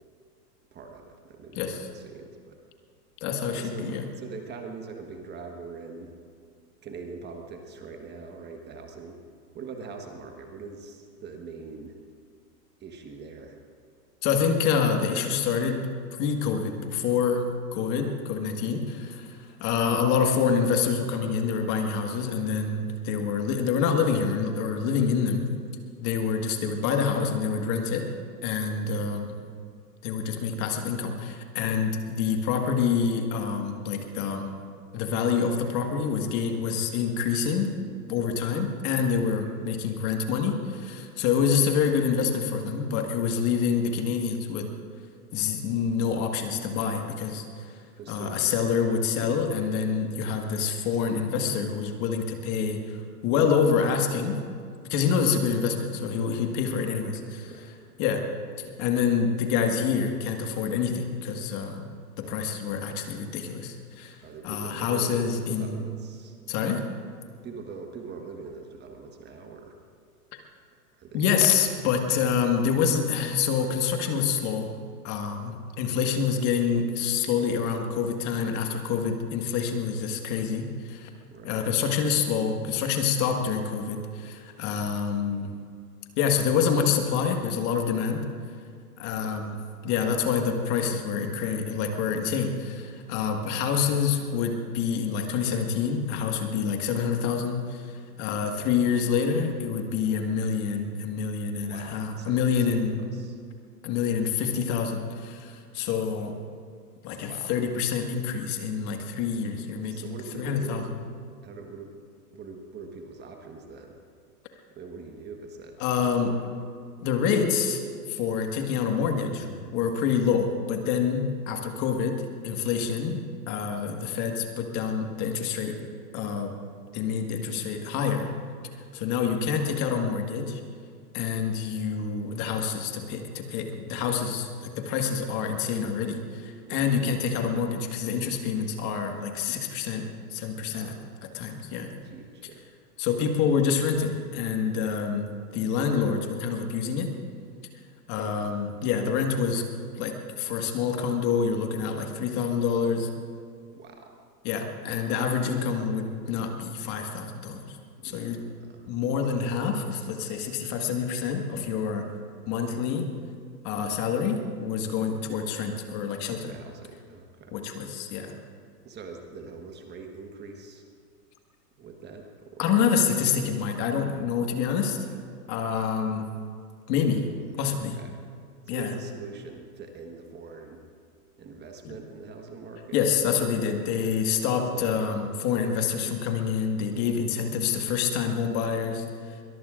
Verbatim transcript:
part of it. I mean, yes. Scenes, but that's how it should be, yeah. So the economy is like a big driver in Canadian politics right now, right? The housing. What about the housing market? What is the main issue there? So I think uh, the issue started pre-COVID, before COVID, COVID nineteen. Uh, a lot of foreign investors were coming in, they were buying houses, and then they were li- they were not living here, they were living in them. They were just, they would buy the house and they would rent it, and uh, they would just make passive income. And the property, um, like the the value of the property was gain was increasing over time, and they were making rent money. So it was just a very good investment for them, but it was leaving the Canadians with no options to buy, because uh, a seller would sell, and then you have this foreign investor who's willing to pay well over asking, because he knows it's a good investment, so he'll, he'd pay for it anyways. Yeah, and then the guys here can't afford anything, because uh, the prices were actually ridiculous. Uh, houses in... Sorry? People don't, people aren't living in those developments now, or... Yes, but um, there wasn't... So construction was slow. Um, inflation was getting slowly around COVID time, and after COVID, inflation was just crazy. Uh, construction is slow. Construction stopped during COVID. Um, yeah, so there wasn't much supply. There's a lot of demand. Um, yeah, that's why the prices were incre- like were insane. Uh, houses would be like twenty seventeen. A house would be like seven hundred thousand. Uh, three years later, it would be a million, a million and a half, a million and a million and fifty thousand. So, like a thirty percent increase in like three years. You're making so three hundred thousand. How do what are, what are people's options then? I mean, what do you do if it's that? Um, the rates for taking out a mortgage were pretty low, but then after COVID, inflation, uh, the feds put down the interest rate. Uh, they made the interest rate higher, so now you can't take out a mortgage, and you the houses to pay to pay the houses like the prices are insane already, and you can't take out a mortgage because the interest payments are like six percent, seven percent at times. Yeah, so people were just renting, and um, the landlords were kind of abusing it. Um, yeah, the rent was like for a small condo, you're looking at like three thousand dollars. Wow. Yeah, and the average income would not be five thousand dollars. So you're more than half, let's say sixty-five, seventy percent of your monthly uh, salary was going towards rent or like shelter housing, okay. Which was, yeah. So is the homeless rate increase with that? Or? I don't have a statistic in mind. I don't know, to be honest. Um, maybe, possibly. Yeah. What's the solution to end the foreign investment in the housing market? Yes, that's what they did. They stopped um, foreign investors from coming in. They gave incentives to first-time home buyers.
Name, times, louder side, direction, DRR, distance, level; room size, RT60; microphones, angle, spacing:
voice 1, 0.7-2.6 3.5-6.1 6.8-9.2 9.5-12.0 12.8-13.6 39.1-39.6 47.9-48.7 57.0-57.9 62.2-62.5 64.2-66.4 67.4-69.8 71.0-71.4 72.1-72.5 81.3-81.8 98.5-98.8 101.5-103.4 107.2-107.6 109.9-111.1 111.4-112.0 112.3-114.0 114.7-116.7 121.4-121.7 129.2-129.6 136.6-137.0 140.7-141.0 142.0-142.7 152.1-152.3 153.7-154.2 154.8-155.0 158.0-158.9 166.4-167.6 168.8-170.8 171.8-172.9 174.7-175.3 177.1-178.3 178.7-180.8 181.4-183.1 184.5-186.2, right 4 dB, 20° right, 3 dB, 1.4 m, -43 dB
voice 2, 3.2-4.1 14.2-17.4 17.7-25.5 26.0-28.1 28.4-29.3 30.0-34.6 34.9-37.7 38.1-44.7 45.3-47.8 48.1-54.4 54.8-57.2 58.0-58.2 58.8-61.9 62.2-64.2 64.4-65.8 66.5-66.8 70.3-70.4 71.1-74.7 75.0-81.1 81.4-85.5 86.2-88.2 89.0-89.6 89.8-103.2 103.8-106.4 107.0-110.8 115.8-116.3 117.0-123.2 123.5-125.8 126.1-126.5 126.9-128.3 128.9-130.6 131.1-141.0 141.3-141.9 143.0-147.1 148.1-149.6 149.9-153.1 154.4-157.8 158.0-158.4 158.9-162.1 162.5-163.1 163.6-166.5 167.5-168.3 172.6-175.0 175.5-176.3 176.9-177.2 177.6-178.0 178.7-178.9 181.8-181.9 182.9-189.4, left 6 dB, 35° left, 4 dB, 1.8 m, -27 dB
22.5 x 21.5 x 2.5 m, 2.2 s
hypercardioid pair, 120°, 48 cm